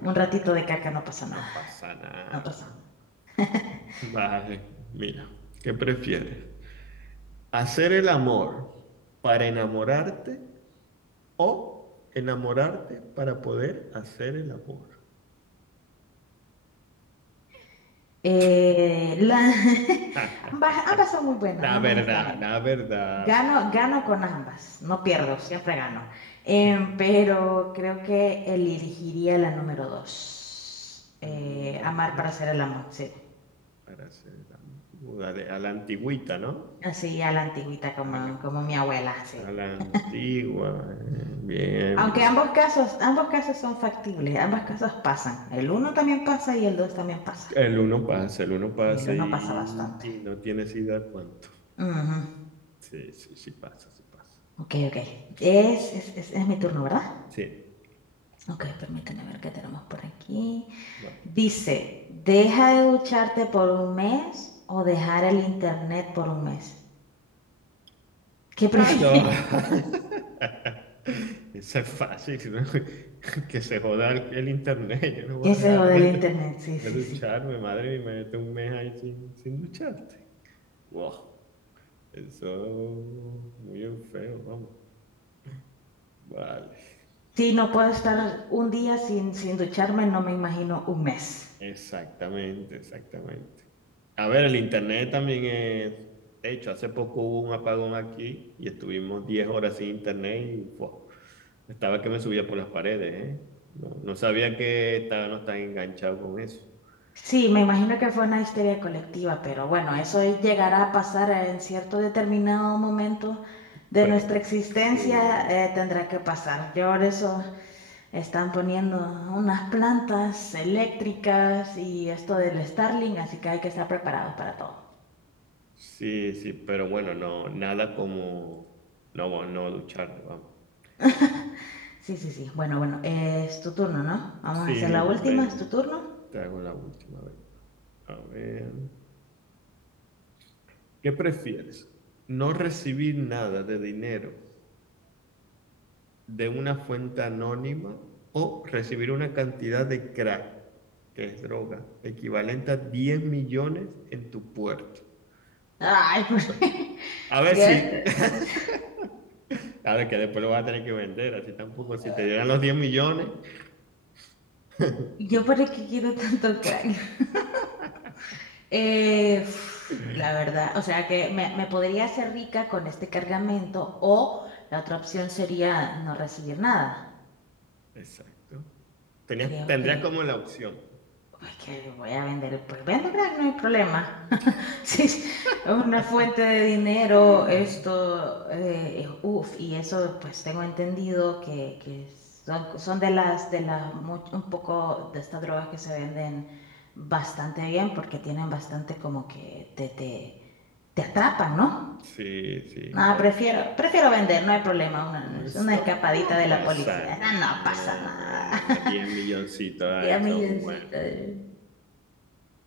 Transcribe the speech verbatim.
Un ratito de caca no pasa No nada. pasa No nada. pasa nada. Vale, mira, ¿qué prefieres? ¿Hacer el amor para enamorarte o enamorarte para poder hacer el amor? Eh, la... ambas, ambas son muy buenas. La ambas verdad, la verdad. Gano, gano con ambas, no pierdo, siempre gano. Eh, pero creo que elegiría la número dos. Eh, amar para hacer el amor, sí. Para hacer el amor. A la antigüita, ¿no? Así, a la antigüita, como, como mi abuela. Sí. A la antigua, bien. Aunque ambos casos, ambos casos son factibles, ambos casos pasan. El uno también pasa y el dos también pasa. El uno pasa, el uno pasa. El uno y, pasa bastante. Y no tienes idea cuánto. Uh-huh. Sí, sí, sí pasa, sí pasa. Ok, ok. Es, es, es, es mi turno, ¿verdad? Sí. Ok, permíteme ver qué tenemos por aquí. Bueno. Dice, deja de ducharte por un mes o dejar el internet por un mes. ¿Qué prefieres? No. Eso es fácil, ¿no? Que se joda el internet. Yo no voy que se joda el internet, sí, sí. De ducharme, sí. Madre mía, me mete un mes ahí sin, sin ducharte. Wow. Eso muy feo, vamos. Vale. Sí, no puedo estar un día sin, sin ducharme, no me imagino un mes. Exactamente, exactamente. A ver, el internet también es... De hecho, hace poco hubo un apagón aquí y estuvimos diez horas sin internet y wow, estaba que me subía por las paredes, ¿eh? No, no sabía que estaba, no tan enganchado con eso. Sí, me imagino que fue una histeria colectiva, pero bueno, eso llegará a pasar en cierto determinado momento de pero, nuestra existencia, sí. eh, tendrá que pasar. Yo por eso están poniendo unas plantas eléctricas y esto del Starlink, así que hay que estar preparados para todo. Sí, sí, pero bueno, no, nada como no, no ducharte, vamos. Sí, sí, sí. Bueno, bueno, eh, es tu turno, ¿no? Vamos sí, a hacer la última, ¿es tu turno? Te hago la última, a ver. A ver. ¿Qué prefieres? ¿No recibir nada de dinero de una fuente anónima o recibir una cantidad de crack, que es droga, equivalente a diez millones en tu puerta? Ay, pues... A ver si... Claro, que después lo vas a tener que vender, así tampoco, si te dieran los diez millones... Yo por qué quiero tanto crack. eh, la verdad, o sea que me, me podría hacer rica con este cargamento o la otra opción sería no recibir nada. Exacto. Tenías, tendrías que... como la opción. Pues que voy a vender, pues vendo crack, no hay problema. Sí, es una fuente de dinero, esto, eh, uff, y eso pues tengo entendido que, que son, son de las, de las, un poco de estas drogas que se venden bastante bien porque tienen bastante como que te, te, te atrapan, ¿no? Sí, sí. No, prefiero, prefiero vender, no hay problema, una, una escapadita de la policía. No, no pasa nada. diez milloncitos. diez milloncitos. Bueno.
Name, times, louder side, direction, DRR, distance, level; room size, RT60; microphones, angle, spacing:
voice 1, 0.0-1.7 2.3-2.6 3.4-4.2 18.2-22.2 23.3-33.1 36.8-39.5 42.0-47.5 48.9-50.1 51.8-52.3 54.7-55.1 55.4-57.1 58.5-66.7 68.6-69.1 75.4-77.2 87.4-91.5 107.2-124.8 131.0-136.0 155.8-156.7 157.0-158.0 158.5-158.7 162.0-162.3 165.2-167.4 168.2-177.0 179.5-180.0 181.4-192.1 192.5-200.3 201.0-201.8 202.9-209.3 210.0-211.4, left 3 dB, 40° left, 3 dB, 1.0 m, -25 dB
voice 2, 1.3-2.7 4.0-5.3 5.6-6.8 7.5-8.7 9.2-10.4 11.4-11.6 12.1-14.8 17.5-17.6 18.4-18.5 20.2-20.5 21.6-23.3 23.7-23.9 31.2-32.2 33.9-36.6 38.0-38.3 38.6-38.8 39.4-42.3 47.5-51.3 52.9-53.7 57.4-57.6 61.0-61.3 68.7-70.8 71.0-76.2 76.8-80.0 80.9-81.2 82.1-84.7 85.5-85.6 86.3-86.9 91.6-93.4 94.2-95.9 96.4-101.3 101.8-103.4 103.7-106.6 114.0-114.2 114.9-115.5 125.8-128.7 129.1-130.4 134.7-135.6 136.3-137.4 138.1-138.9 141.0-141.8 142.3-144.4 146.3-148.0 148.3-150.4 151.2-154.8 155.8-155.9 157.3-159.1 159.5-163.7 164.2-164.3 164.7-165.1 166.6-166.8 167.4-168.1 169.9-170.3 178.0-178.1 178.5-178.6 179.3-180.8 185.4-186.3 187.1-187.6 202.2-203.3 205.2-210.9, right 3 dB, 45° right, 10 dB, 0.9 m, -29 dB
20.0 x 16.0 x 3.0 m, 0.96 s
head